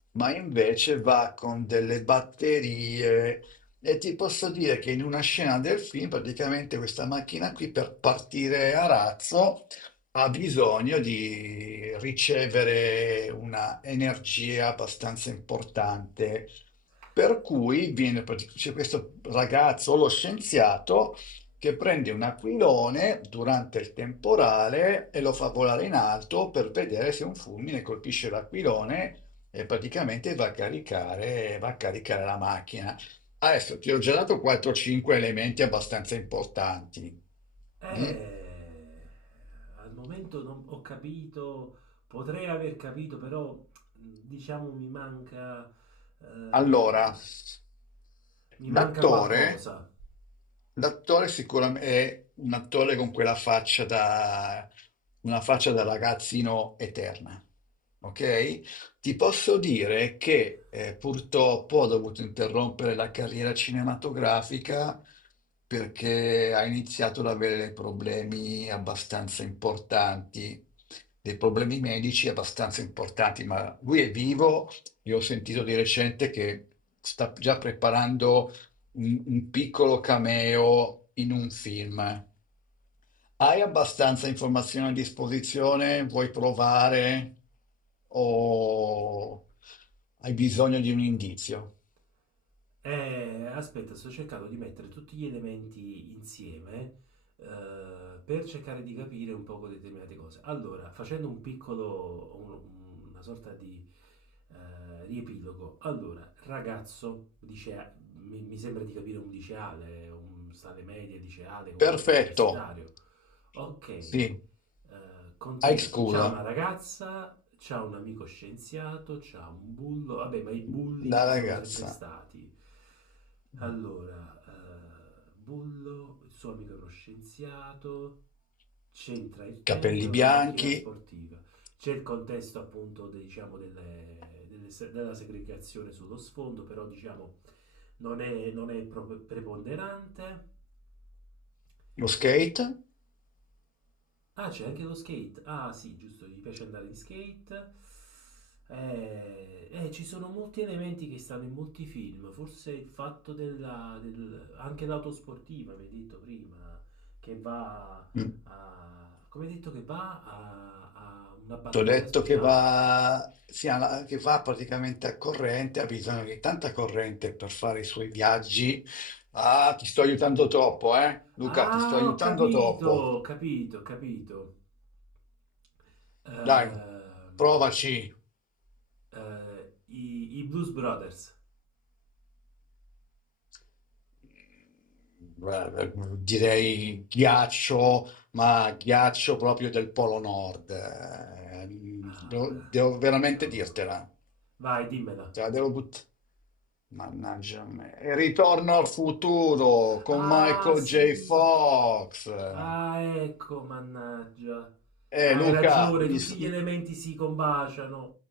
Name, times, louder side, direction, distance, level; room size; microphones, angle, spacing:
voice 1, 0.1-3.4 3.8-9.9 10.1-16.6 17.2-29.1 29.5-33.2 33.4-37.1 37.9-38.1 46.5-47.6 48.7-49.5 50.8-54.6 55.2-57.4 58.0-65.0 65.7-70.6 70.9-74.8 75.1-76.6 77.0-78.7 78.9-82.2 83.4-87.3 88.1-89.4 89.7-89.8 90.2-91.7 111.8-112.6 114.1-114.3 115.6-116.3 121.0-121.9 129.7-130.8 142.0-142.7 158.1-158.3 161.7-171.7 171.9-173.0 176.4-176.7 177.4-178.1 185.4-194.0 195.3-196.0 196.9-202.7 205.1-206.5, left 6 dB, 30° left, 0.4 m, -26 dB
voice 2, 37.8-39.1 39.5-41.7 42.1-43.6 44.0-45.9 46.2-47.1 48.6-49.8 92.8-96.9 97.4-104.2 104.5-111.9 112.5-112.8 113.5-114.2 114.9-117.3 117.6-123.1 123.6-128.1 128.9-137.3 137.7-140.4 144.4-156.8 157.2-158.1 158.5-162.5 171.4-174.5 176.2-177.4 179.1-181.3 192.0-192.7 193.3-193.7 194.6-195.3 200.1-201.4 202.5-204.7 205.2-208.1, right 6 dB, 85° right, 0.8 m, -37 dB
5.2 x 2.7 x 2.3 m
cardioid pair, 90°, 30 cm